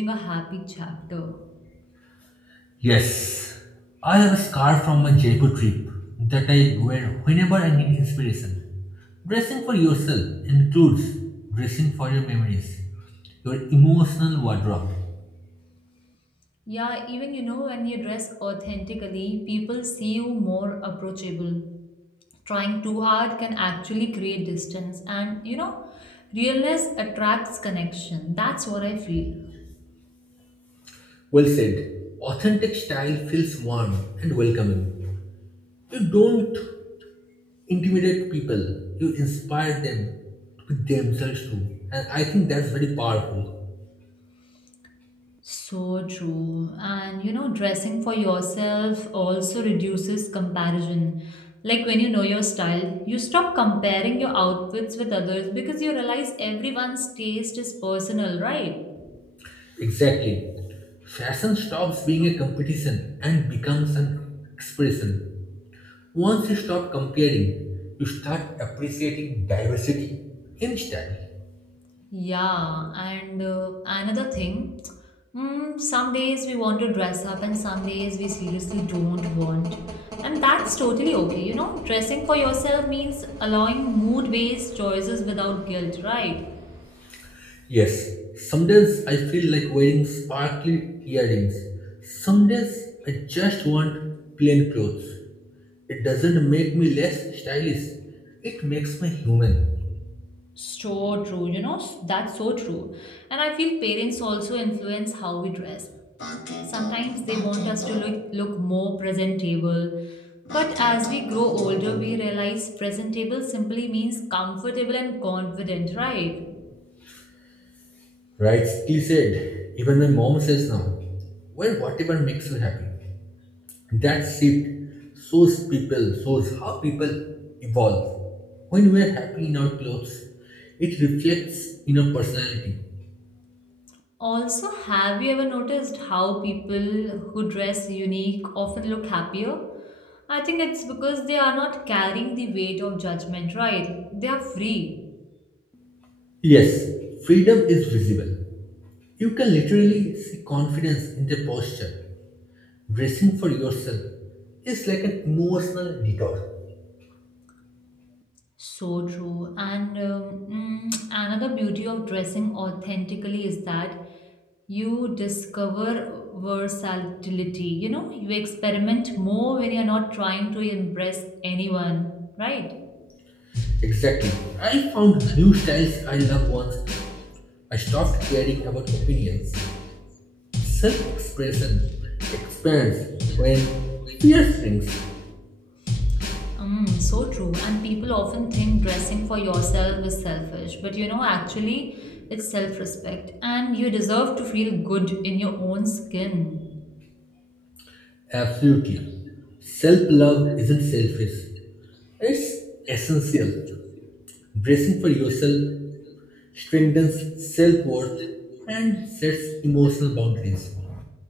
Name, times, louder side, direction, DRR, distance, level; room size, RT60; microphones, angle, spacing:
voice 1, 0.0-1.3 16.7-21.6 22.5-29.4 45.4-58.7 63.7-63.8 72.1-74.7 75.3-86.4 100.6-105.8 106.7-109.9 110.5-116.3 134.2-139.6 140.3-145.0 158.6-163.9 164.7-172.1 172.4-172.7 178.9-179.0 183.3-183.4 184.0-184.2 184.9-185.0 186.6-196.7 200.5-200.6 205.3-205.4 206.0-206.1 208.2-208.6, left 1 dB, 30° left, 3 dB, 0.8 m, -25 dB
voice 2, 2.5-3.6 4.0-8.6 9.2-11.1 11.5-12.8 13.4-15.0 30.9-31.8 32.2-34.9 35.9-36.7 37.7-40.1 40.7-43.5 59.4-60.5 61.0-64.2 64.6-65.2 65.7-67.6 68.0-70.2 70.6-71.2 86.9-94.0 94.4-95.2 95.9-97.9 98.4-99.7 117.0-118.1 118.4-121.0 121.5-122.9 123.9-127.2 127.6-128.1 128.7-132.8 146.4-146.9 147.2-148.4 149.2-151.9 152.9-154.0 154.7-156.4 173.5-176.8 177.7-179.6 180.6-183.1 183.4-183.8 184.1-185.0 197.9-199.2 199.6-201.4 202.2-202.5 202.9-203.6 204.5-205.7 206.5-208.1 208.6-211.0, equal, 10° left, 1 dB, 0.4 m, -21 dB
sound 1, 76.9-87.7, right 1 dB, 20° right, 1.3 m, -39 dB
sound 2, 106.2-108.1 110.4-112.1, left 1 dB, 75° left, 1.3 m, -33 dB
sound 3, 173.5-174.4 175.2-175.8 176.2-177.1 177.9-178.4 178.9-179.8 180.5-181.1 181.5-182.5 183.2-183.8 184.2-185.1 185.9-186.4 186.9-187.8 188.5-189.1 189.5-189.8, left 1 dB, 50° left, 1.1 m, -24 dB
10.0 x 4.3 x 3.1 m, 1.2 s
head